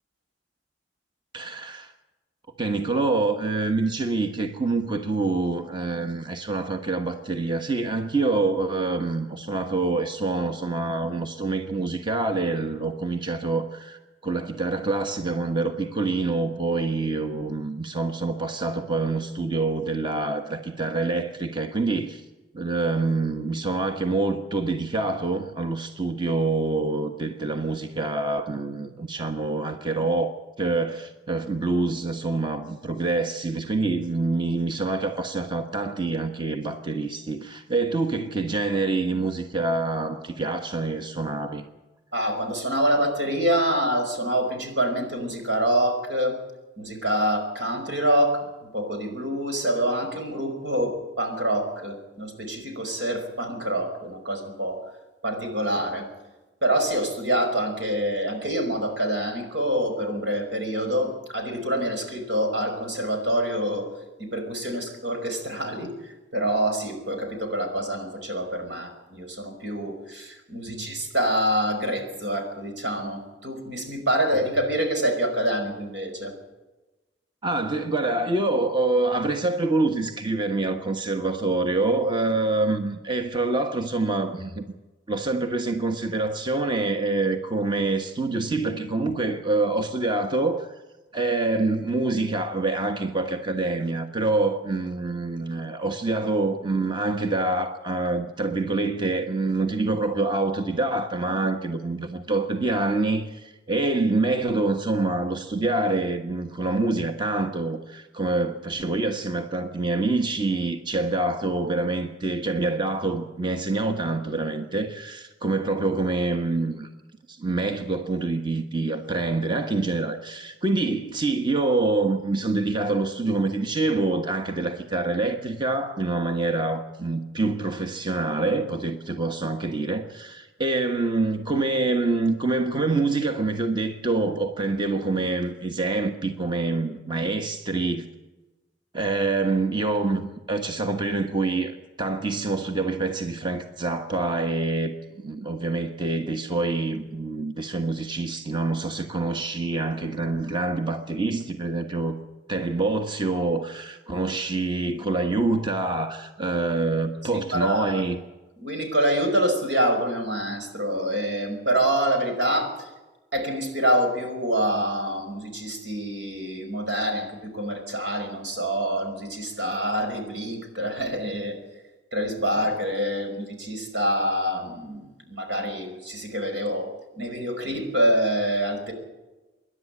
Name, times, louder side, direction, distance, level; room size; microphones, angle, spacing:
voice 1, 1.3-1.9 2.6-22.2 22.5-41.7 70.7-70.8 77.4-84.7 85.1-90.7 91.1-116.9 117.3-138.1 138.9-152.2 152.5-158.2, right 3 dB, 25° right, 1.3 m, -26 dB
voice 2, 42.1-46.4 46.8-54.8 55.2-56.1 56.6-63.9 64.2-76.3 157.3-158.0 158.6-162.9 163.3-171.6 172.1-178.9, right 1 dB, 90° right, 5.5 m, -26 dB
26.5 x 11.5 x 8.7 m
head